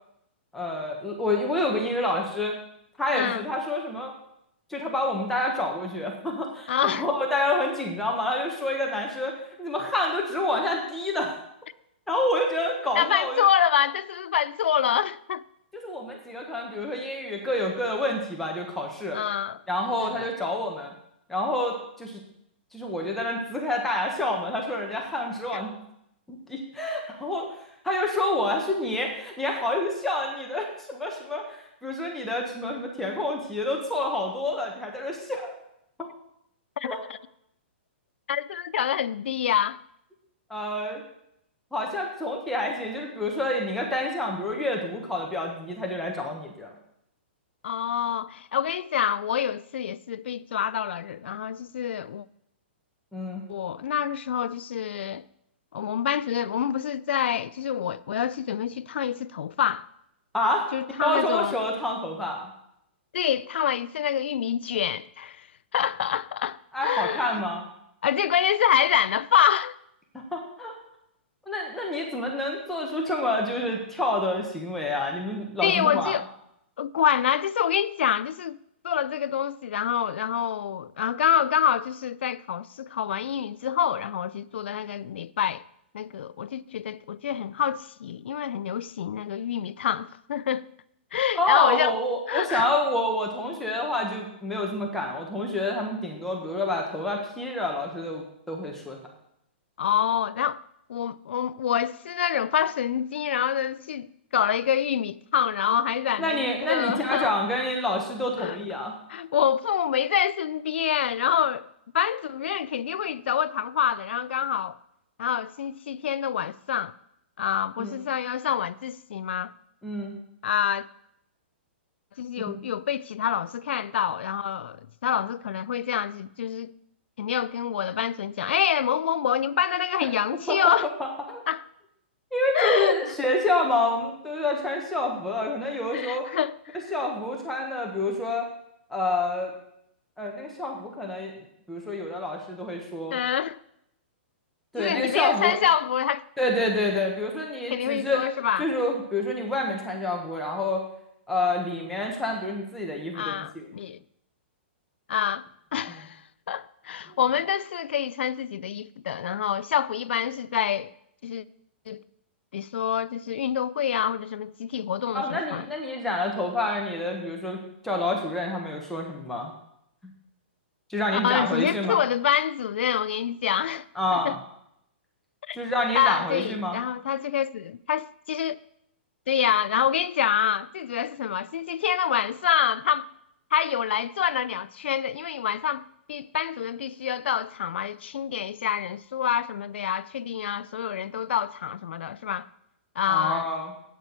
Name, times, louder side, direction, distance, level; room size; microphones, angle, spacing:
voice 1, 0.5-2.6 3.0-4.1 4.7-9.3 9.6-11.3 12.1-13.4 15.7-19.2 19.7-20.9 21.3-22.2 22.7-25.7 26.3-27.5 27.8-35.6 36.0-36.1 36.8-37.0 40.5-41.0 41.7-46.7 53.1-53.4 60.3-60.7 61.0-62.5 66.7-67.6 70.1-70.7 71.5-76.1 91.3-99.0 106.2-109.0 117.8-117.9 119.8-120.1 122.5-122.6 130.0-130.1 130.5-130.7 131.3-131.4 132.3-136.2 136.9-138.4 138.9-139.5 140.2-141.4 141.7-143.2 144.7-145.6 146.4-148.3 148.6-150.8 151.3-153.7 157.1-157.2 165.1-167.6 167.8-169.5 170.9-172.0 173.9-174.3 175.5-176.8 193.1-193.7, left 1 dB, 5° left, 1.3 m, -28 dB
voice 2, 3.1-3.5 6.7-7.1 12.9-15.4 19.1-19.6 20.0-20.3 36.8-36.9 38.3-39.8 47.6-52.3 53.5-55.2 55.7-59.9 60.7-61.6 63.1-65.5 65.7-67.4 68.0-69.7 75.6-76.3 76.8-78.6 78.8-85.6 85.9-90.7 91.1-91.9 92.3-92.7 99.8-100.6 100.9-104.1 104.3-107.3 108.4-108.7 109.1-111.7 111.9-114.8 115.2-116.9 117.4-119.5 120.4-120.9 122.2-126.7 127.2-130.9 131.5-131.6 132.5-133.0 135.9-136.5 143.1-143.6 144.8-146.2 147.7-148.7 153.1-154.0 155.1-155.5 155.7-156.2 156.5-160.9 161.2-161.4 161.9-162.0 162.5-165.7 171.1-173.8 174.1-174.4 175.5-175.6 175.9-178.6 179.3-183.1 183.5-192.5 193.0-193.4, left 9 dB, 70° left, 0.5 m, -26 dB
8.8 x 7.4 x 6.7 m
hypercardioid pair, 165°, 6 cm